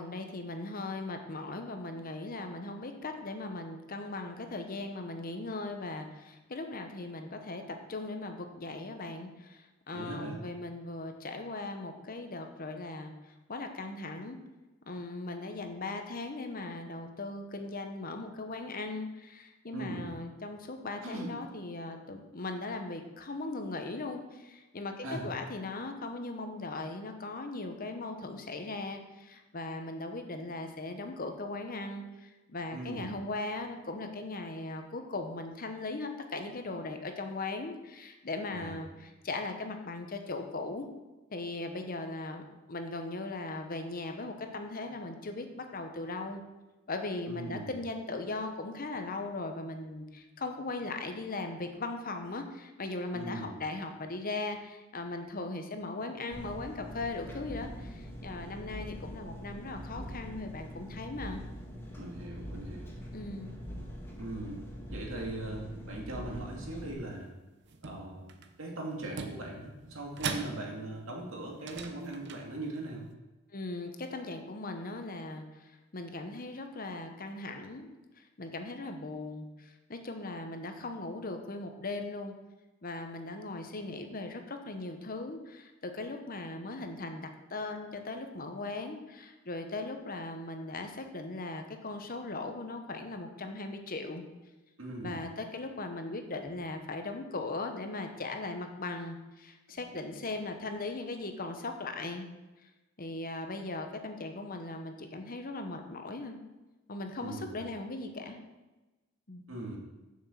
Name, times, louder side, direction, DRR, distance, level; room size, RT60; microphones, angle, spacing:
voice 1, 0.0-7.6 7.9-14.4 14.9-40.9 41.3-42.4 42.7-46.4 46.9-61.4 63.1-63.5 73.5-82.3 82.8-94.2 95.0-102.3 103.0-106.4 106.9-108.4 109.3-109.4, left 2 dB, 45° left, 6 dB, 1.0 m, -39 dB
voice 2, 9.9-10.5 19.7-20.1 21.0-21.3 25.0-25.3 32.7-33.1 38.5-38.7 47.3-47.7 53.1-53.5 62.0-63.0 64.2-64.6 64.9-67.3 67.8-73.1 94.8-95.2 99.7-99.8 107.2-107.5 109.5-109.8, right 2 dB, 70° right, 0 dB, 2.4 m, -40 dB
Engine, 56.3-66.9, equal, 10° left, 1.6 m, -43 dB
sound 1, 67.6-68.5 69.0-71.0 71.5-72.9, right 5 dB, 55° right, 0.8 m, -41 dB
7.4 x 6.4 x 7.4 m, 1.1 s
head